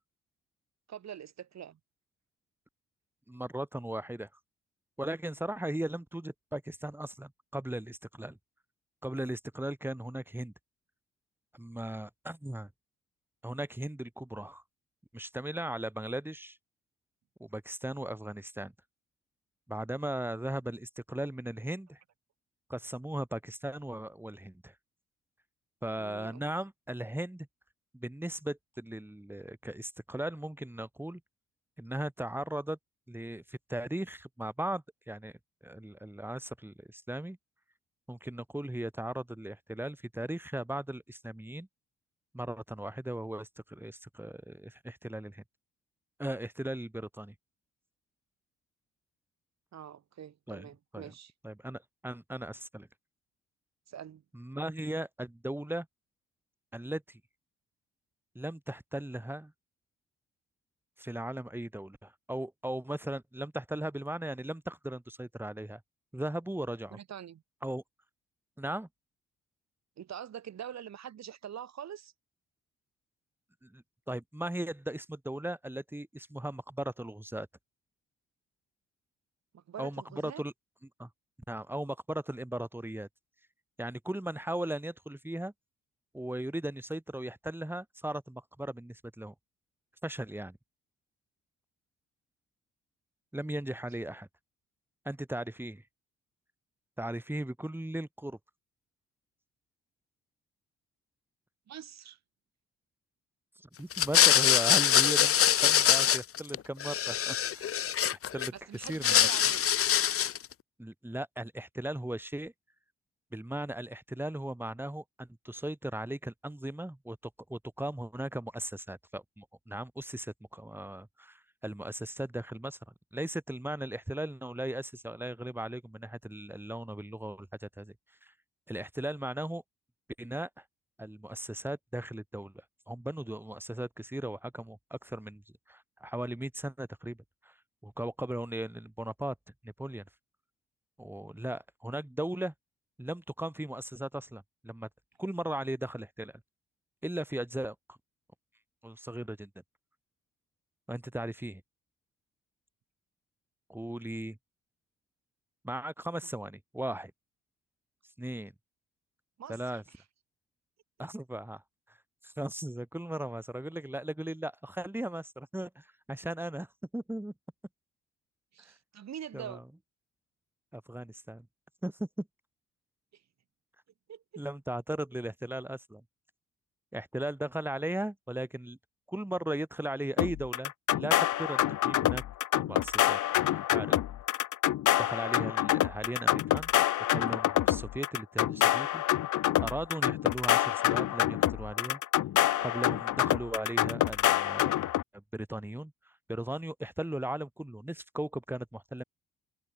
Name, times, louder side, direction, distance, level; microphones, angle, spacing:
voice 1, 0.9-1.8 26.0-26.4 49.7-51.3 53.9-54.2 66.9-67.4 70.0-72.1 79.5-80.4 101.7-102.2 108.5-109.7 159.4-159.6 168.5-169.6 174.1-174.4, right 9 dB, 60° right, 5.7 m, -44 dB
voice 2, 3.3-4.3 5.0-8.4 9.0-10.5 11.5-12.7 13.4-14.6 15.1-16.6 17.4-18.7 19.7-22.0 22.7-24.7 25.8-27.5 27.9-31.2 31.8-32.8 33.1-35.3 35.6-37.4 38.1-41.7 42.3-45.4 46.2-47.3 50.5-51.1 51.4-52.9 54.3-55.9 56.7-57.2 58.4-59.5 61.0-65.8 66.1-67.0 67.6-67.8 68.6-68.9 73.6-77.5 79.8-80.5 81.0-81.1 81.5-83.1 83.8-85.5 86.1-89.3 90.0-90.6 93.3-94.3 95.1-95.8 97.0-98.4 103.6-105.3 105.6-107.6 108.3-109.3 110.8-112.5 113.3-117.2 117.5-122.8 123.1-127.9 128.2-128.3 128.7-129.6 130.2-130.5 131.0-135.4 135.7-137.2 137.4-137.5 137.8-139.3 139.6-140.0 141.0-142.5 143.0-144.9 145.2-146.4 147.0-148.0 148.8-149.5 150.9-151.6 153.7-154.4 155.6-157.1 158.2-158.5 159.5-159.8 161.0-161.6 161.9-162.0 162.2-166.7 166.9-167.3 168.6-168.7 169.3-169.6 170.7-171.5 171.8-172.3 174.4-176.0 176.9-178.8 179.1-182.2 182.6-183.2 183.5-184.0 185.0-186.7 187.1-189.0 189.6-192.0 192.6-194.7 195.1-199.0, right 1 dB, 5° right, 7.2 m, -37 dB
얼음흔드는쪼로록, 103.9-106.6 106.8-108.5 108.8-110.5, left 9 dB, 50° left, 0.9 m, -24 dB
sound 1, 180.2-195.0, left 13 dB, 80° left, 3.3 m, -27 dB
cardioid pair, 90°, 30 cm